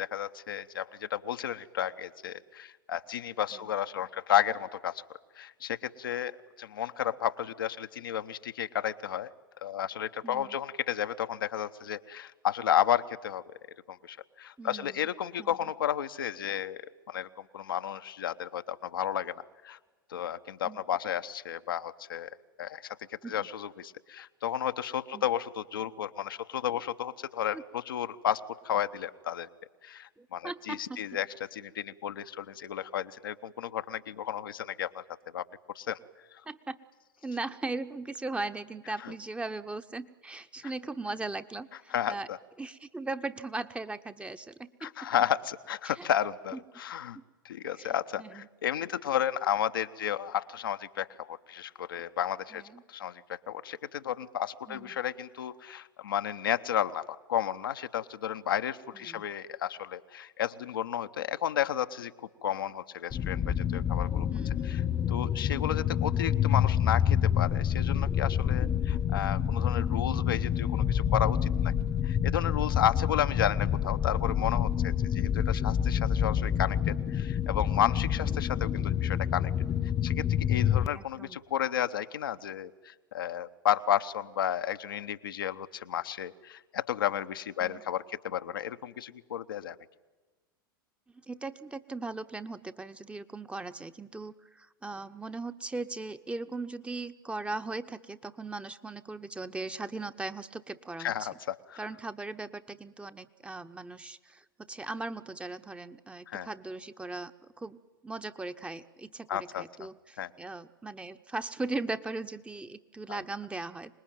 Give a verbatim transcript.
দেখা যাচ্ছে যে আপনি যেটা বলছিলেন একটু আগে যে আ চিনি বা হুম, সুগার আসলে অনেকটা ড্রাগের মতো কাজ করে। সেক্ষেত্রে যে মন খারাপ ভাবটা যদি আসলে চিনি বা মিষ্টি খেয়ে কাটাইতে হয়, তো আসলে এটার প্রভাব হুম, যখন কেটে যাবে তখন দেখা যাচ্ছে যে আসলে আবার খেতে হবে এরকম বিষয়। তো হুম, আসলে এরকম কি হুম, কখনো করা হইছে যে মানে এরকম কোন মানুষ যাদের হয়তো আপনার ভালো লাগে না। তো আ কিন্তু হুম, আপনার বাসায় আসছে বা হচ্ছে এ একসাথে খেতে হুম, যাওয়ার সুযোগ হইছে। তখন হয়তো হুম, শত্রুতাবশত জোর কর মানে শত্রুতাবশত হচ্ছে ধরেন হুম, প্রচুর ফাস্ট ফুড খাওয়ায় দিলেন তাদেরকে। মানে চিজ-টিজ extra চিনি-টিনি, cold drinks told drinks এগুলো খাওয়ায় দিছেন। এরকম কোন ঘটনা কি কখনো হইছে নাকি আপনার সাথে বা আপনি করছেন? না, এরকম কিছু হয় নাই। কিন্তু আপনি যেভাবে বলছেন শুনে খুব মজা লাগলো। আ আচ্ছা, ব্যাপারটা মাথায় রাখা যায় আসলে। আচ্ছা। দারুণ, দারুণ। ঠিক আছে। আচ্ছা। হ্যাঁ, এমনিতে ধরেন আমাদের যে আর্থসামাজিক প্রেক্ষাপট, বিশেষ করে বাংলাদেশের যে হ্যাঁ, আর্থসামাজিক প্রেক্ষাপট, সেক্ষেত্রে ধরেন ফাস্ট ফুডের হুম, বিষয়টা কিন্তু মানে ন্যাচারাল না বা কমন না। সেটা হচ্ছে ধরেন বাইরের ফুড হুম, হিসাবে আসলে এতদিন গণ্য হইতো। এখন দেখা যাচ্ছে যে খুব কমন হচ্ছে রেস্টুরেন্ট বা এই জাতীয় খাবারগুলো হুম, হচ্ছে। তো সেগুলো যাতে অতিরিক্ত মানুষ না খেতে পারে, সেজন্য কি আসলে আ কোন ধরনের রুলস বা এই জাতীয় কোন কিছু করা উচিত নাকি? এ ধরনের রুলস আছে বলে আমি জানি না কোথাও। তারপরে মনে হচ্ছে যে যেহেতু এটা স্বাস্থ্যের সাথে সরাসরি কানেক্টেড এবং মানসিক স্বাস্থ্যের সাথেও কিন্তু বিষয়টা কানেক্টেড। সেক্ষেত্রে কি এই ধরনের কোনো একদম। কিছু করে দেয়া যায় কিনা? যে অ্যা পার পারসন বা একজন ইন্ডিভিজুয়াল হচ্ছে মাসে এত গ্রামের বেশি হুম। বাইরের খাবার খেতে পারবে না। এরকম কিছু কি করে দেয়া যায় নাকি? এটা কিন্তু একটা ভালো প্ল্যান হতে পারে যদি এরকম করা যায়। কিন্তু আ মনে হচ্ছে যে এরকম যদি করা হয়ে থাকে তখন মানুষ মনে করবে যে ওদের স্বাধীনতায় হস্তক্ষেপ করা হচ্ছে। আচ্ছা। কারণ খাবারের ব্যাপারটা কিন্তু অনেক আ মানুষ হচ্ছে আমার মতো যারা ধরেন আ একটু হ্যাঁ। খাদ্যরসিকরা খুব মজা করে খায়, ইচ্ছা করে আচ্ছা, খায়। তো আচ্ছা। হ্যাঁ। আ মানে ফাস্ট ফুডের ব্যাপারেও যদি একটু লাগাম আচ্ছা। দেয়া হয়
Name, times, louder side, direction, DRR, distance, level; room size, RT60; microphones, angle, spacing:
voice 1, 0.0-5.0 5.4-6.3 6.6-9.3 9.6-13.5 13.9-16.8 17.1-19.8 20.1-22.3 22.6-23.0 23.2-29.5 29.8-35.0 35.3-35.4 35.7-36.0 36.3-36.4 39.0-39.1 40.6-40.7 41.9-42.4 44.8-47.2 47.4-52.6 52.9-71.7 72.0-79.5 80.0-89.8 101.0-101.8 106.3-106.5 109.3-109.6 110.2-110.3 113.1-113.2, left 10 dB, 75° left, 10 dB, 0.9 m, -32 dB
voice 2, 10.2-10.6 14.6-15.1 15.4-15.6 20.6-20.8 23.2-23.5 25.1-25.3 27.5-27.6 30.2-31.2 36.5-36.8 37.2-42.3 42.6-45.1 45.8-46.1 47.1-47.2 47.7-47.9 48.2-48.5 52.5-52.8 54.7-55.0 59.0-59.2 64.3-64.8 68.7-69.0 75.1-75.3 78.1-78.5 80.6-81.4 87.6-87.8 91.1-101.3 101.8-107.8 108.0-113.9, right 3 dB, 10° right, 10 dB, 1.0 m, -39 dB
sound 1, 63.1-80.9, left 9 dB, 30° left, 1.0 m, -28 dB
25.5 x 20.0 x 9.2 m, 1.3 s
figure-of-eight pair, 90°, 12 cm